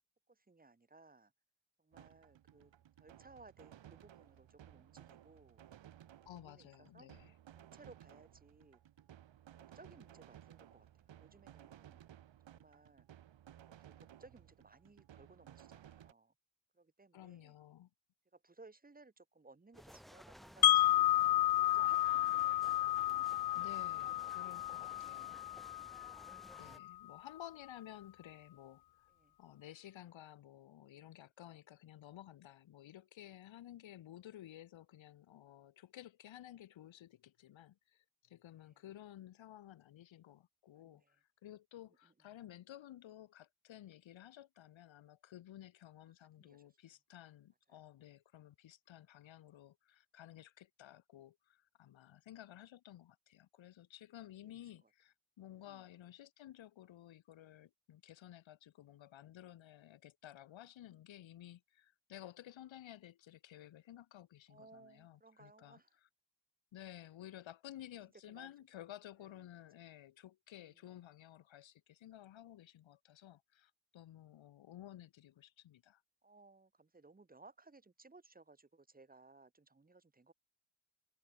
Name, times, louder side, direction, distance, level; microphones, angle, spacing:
voice 1, 0.3-1.3 1.8-2.7 3.0-5.7 6.4-7.1 7.5-8.8 9.6-12.1 12.5-13.1 13.8-16.3 16.7-17.6 18.3-22.5 23.5-23.7 24.8-25.3 29.2-29.3 38.6-38.7 40.7-41.2 42.0-42.1 46.4-46.8 47.7-47.8 54.4-54.5 55.6-55.8 64.5-65.9 68.3-68.5 69.2-69.4 70.6-70.8 76.2-80.3, right 3 dB, 20° right, 2.7 m, -62 dB
sound 1, 1.9-16.1, right 11 dB, 75° right, 2.3 m, -59 dB
voice 2, 6.2-7.3 17.1-17.9 23.5-25.4 26.6-28.8 29.4-65.8 66.7-76.0, left 12 dB, 80° left, 1.4 m, -54 dB
sound 2, 19.7-26.8, equal, ahead, 1.6 m, -57 dB
Wind chime, 20.6-26.6, left 14 dB, 55° left, 0.5 m, -32 dB
wide cardioid pair, 125°, 45 cm